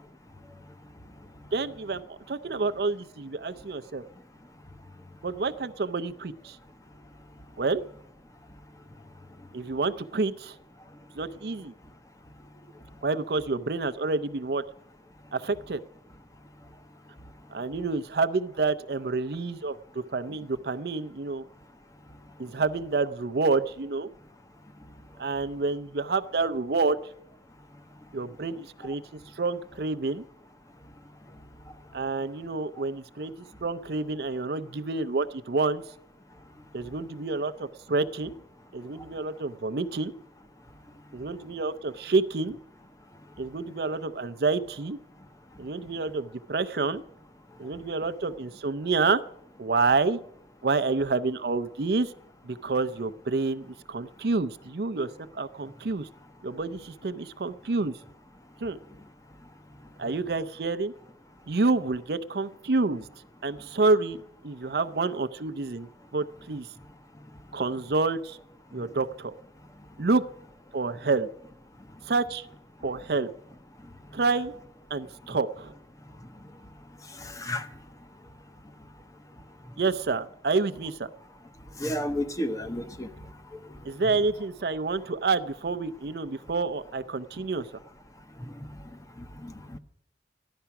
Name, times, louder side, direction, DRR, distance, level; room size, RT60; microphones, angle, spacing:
voice 1, 1.5-4.0 5.2-6.6 7.6-7.8 9.5-10.6 11.2-11.7 13.0-14.6 15.3-15.8 17.5-21.4 22.4-24.1 25.2-27.0 28.1-29.0 29.4-30.2 31.9-33.3 33.6-35.8 36.7-38.3 38.7-40.1 41.1-42.6 43.4-45.0 45.6-47.0 47.6-49.2 49.6-50.2 50.6-52.1 52.4-56.1 56.4-58.0 58.6-58.8 60.0-60.9 61.5-63.0 63.4-66.7 67.5-68.4 68.7-69.3 70.0-70.2 70.7-71.3 72.1-72.5 72.8-73.3 74.1-74.5 74.9-75.7 79.8-81.0 83.8-87.7, right 3 dB, 60° right, 11 dB, 0.6 m, -28 dB
voice 2, 77.3-77.7 81.8-83.1 89.4-89.8, left 1 dB, 20° left, 9 dB, 0.8 m, -31 dB
14.5 x 11.0 x 5.8 m, 0.74 s
head